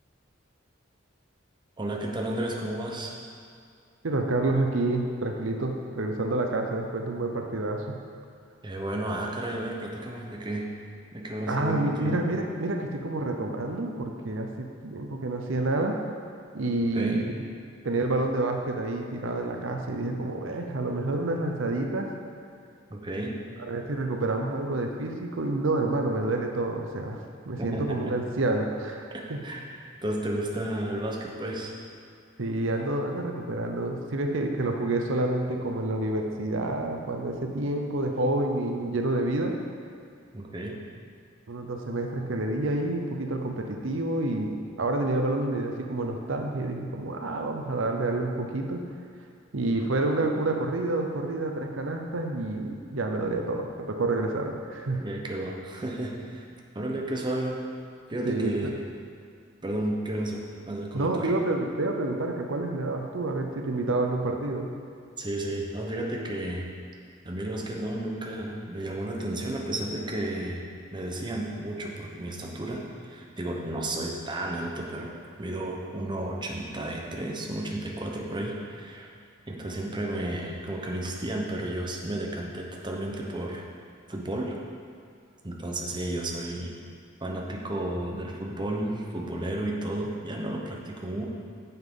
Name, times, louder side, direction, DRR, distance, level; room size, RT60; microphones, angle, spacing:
voice 1, 1.8-3.1 8.6-10.7 11.1-12.2 16.9-17.2 22.9-23.4 27.6-28.2 29.1-29.7 30.0-31.7 40.3-40.8 55.0-56.4 56.7-57.6 58.1-58.7 59.6-61.4 65.2-66.7 67.2-70.6 70.9-75.1 75.4-79.1 79.5-83.7 84.1-84.6 85.4-86.7 87.2-91.3, right 1 dB, 25° right, -1 dB, 0.9 m, -32 dB
voice 2, 4.0-7.8 11.5-16.0 16.5-17.2 17.8-22.1 23.7-27.2 27.4-29.4 32.4-39.5 41.5-48.8 49.5-55.0 56.8-56.9 58.3-58.5 60.9-64.7, right 2 dB, 85° right, 3 dB, 0.8 m, -28 dB
9.5 x 7.2 x 3.8 m, 2.3 s
head